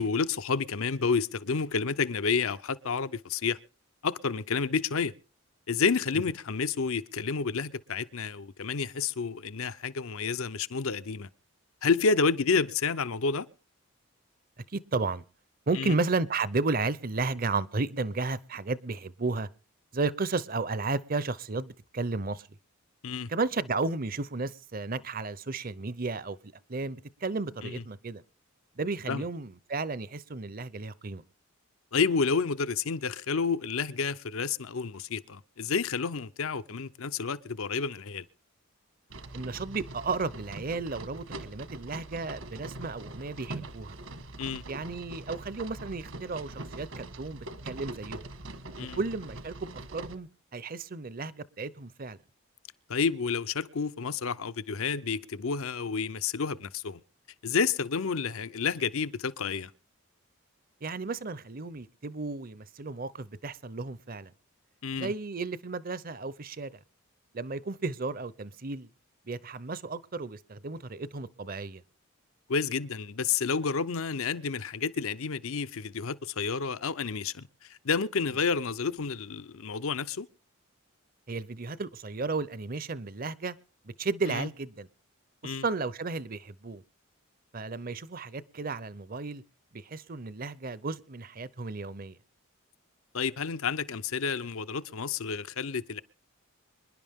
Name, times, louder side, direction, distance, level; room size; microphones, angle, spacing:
voice 1, 0.0-3.6 4.0-5.1 5.7-11.3 11.8-13.5 15.7-15.9 23.0-23.3 27.6-27.8 29.1-29.2 31.9-38.2 44.4-44.6 48.8-49.0 52.9-57.0 57.4-59.7 64.8-65.1 72.5-80.3 84.3-84.5 85.4-85.6 93.1-96.0, left 5 dB, 70° left, 0.7 m, -30 dB
voice 2, 14.7-15.2 15.7-19.5 19.9-22.5 23.3-28.2 28.8-31.2 39.3-44.0 44.7-48.3 48.9-52.2 60.8-64.3 65.0-66.8 67.3-68.9 69.3-71.8 81.3-83.5 84.0-84.9 85.4-86.8 87.5-89.4 89.7-92.2, right 3 dB, 40° right, 0.6 m, -33 dB
sound 1, 39.1-50.2, right 2 dB, 70° right, 1.5 m, -43 dB
26.0 x 11.0 x 3.6 m
head